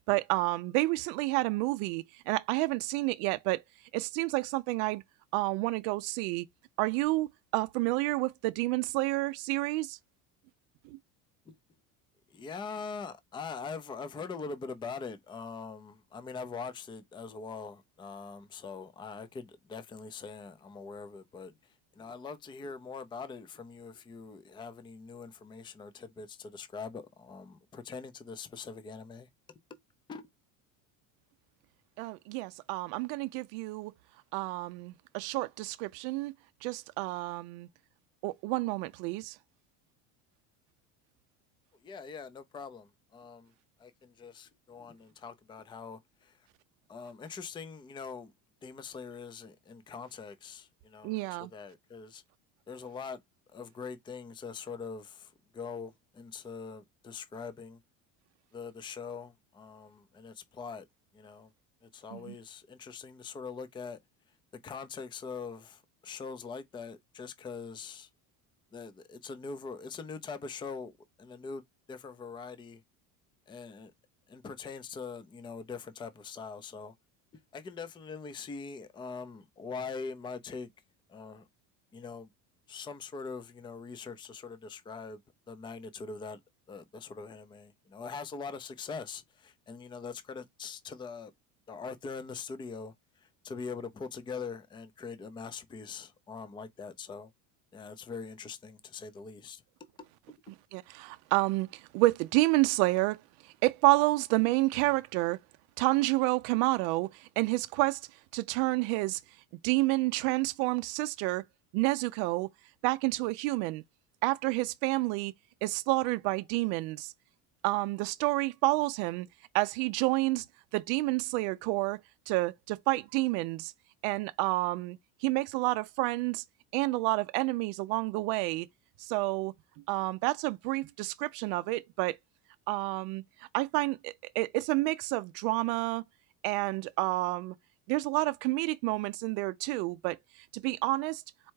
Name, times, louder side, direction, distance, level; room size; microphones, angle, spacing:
voice 1, 0.1-3.6 3.9-5.0 5.3-6.5 6.8-7.3 7.5-10.0 10.9-11.0 32.0-33.9 34.3-36.3 36.6-37.7 38.2-39.4 51.0-51.5 62.1-62.4 100.7-103.2 103.4-105.4 105.8-108.0 108.3-109.2 109.6-111.4 111.7-112.5 112.8-113.8 114.2-115.3 115.6-117.1 117.6-119.3 119.5-120.5 120.7-122.0 122.3-123.7 124.0-126.4 126.7-128.7 129.0-129.5 129.9-132.2 132.7-136.0 136.4-137.5 137.9-141.2, right 21 dB, 75° right, 0.5 m, -29 dB
voice 2, 12.3-21.5 22.0-29.3 30.1-30.3 41.8-43.5 43.8-46.3 46.9-48.3 48.6-52.2 52.7-53.2 53.5-57.8 58.5-60.8 61.1-61.5 61.9-64.0 64.6-68.1 68.7-70.9 71.2-71.6 71.9-72.8 73.5-73.9 74.3-76.9 77.5-80.7 81.1-81.5 81.9-82.3 82.7-85.2 85.5-86.4 86.7-91.3 91.7-92.9 93.4-97.3 97.7-99.6 100.0-100.1, left 5 dB, 15° left, 0.4 m, -42 dB
4.3 x 2.2 x 4.5 m
cardioid pair, 130°, 39 cm